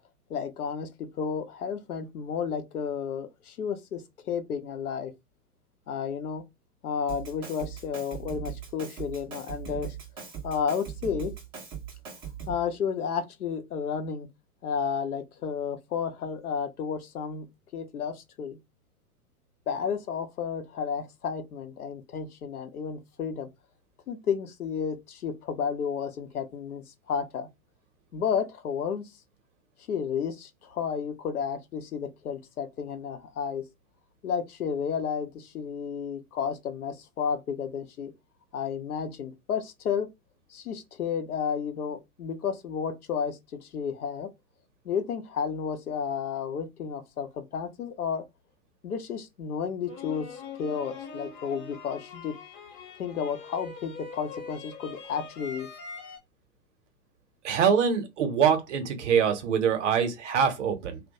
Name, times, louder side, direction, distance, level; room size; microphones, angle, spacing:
voice 1, 0.3-5.1 5.9-6.4 6.8-10.0 10.4-11.3 12.5-14.3 14.6-17.5 17.7-18.6 19.7-23.5 24.1-27.5 28.1-29.1 29.9-33.7 34.2-38.1 38.5-40.1 40.5-44.3 44.8-48.2 48.8-52.4 53.0-55.7, left 7 dB, 70° left, 0.7 m, -32 dB
Drum kit, 7.1-12.7, right 8 dB, 10° right, 0.4 m, -40 dB
sound 1, 49.9-56.2, left 4 dB, 25° left, 0.7 m, -43 dB
voice 2, 57.4-61.0, right 7 dB, 50° right, 0.7 m, -24 dB
2.2 x 2.1 x 2.7 m
figure-of-eight pair, 100°, 46 cm